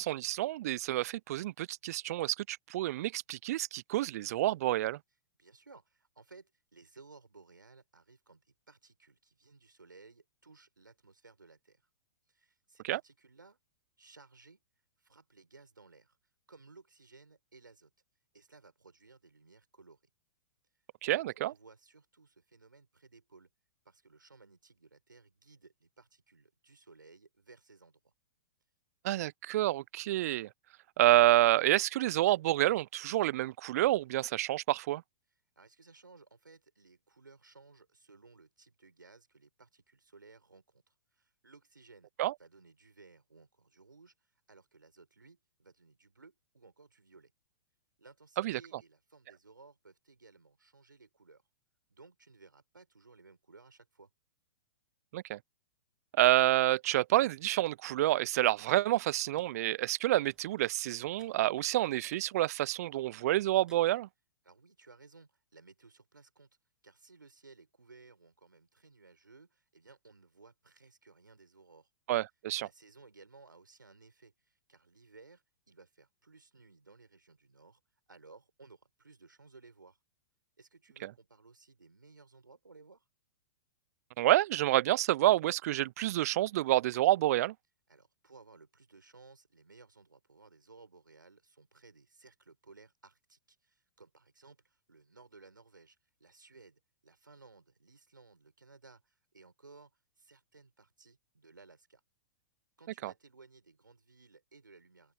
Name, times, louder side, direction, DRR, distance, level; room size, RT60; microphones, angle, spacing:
voice 1, 0.0-5.0 12.8-13.0 21.0-21.5 29.0-30.5 31.0-35.0 42.2-42.3 48.4-48.6 55.1-55.4 56.2-64.1 72.1-72.7 81.0-81.1 84.2-87.5 103.0-103.1, right 15 dB, 55° right, 0.4 m, -28 dB
voice 2, 5.4-11.8 12.3-13.6 14.0-14.6 15.0-16.2 16.5-17.9 18.3-20.0 21.0-23.5 23.9-28.1 35.6-42.1 42.4-44.1 44.5-47.3 48.0-51.4 51.9-54.1 64.4-66.5 66.8-71.9 72.6-77.8 78.1-80.0 80.6-83.1 87.9-99.9 100.2-102.0 102.8-105.1, right 4 dB, 90° right, 5.2 m, -59 dB
sound 1, 59.4-59.6 60.3-60.7 61.2-61.4 62.0-62.3 62.8-62.9 63.7-64.1, right 3 dB, 5° right, 7.0 m, -65 dB
open air
figure-of-eight pair, 110°, 10 cm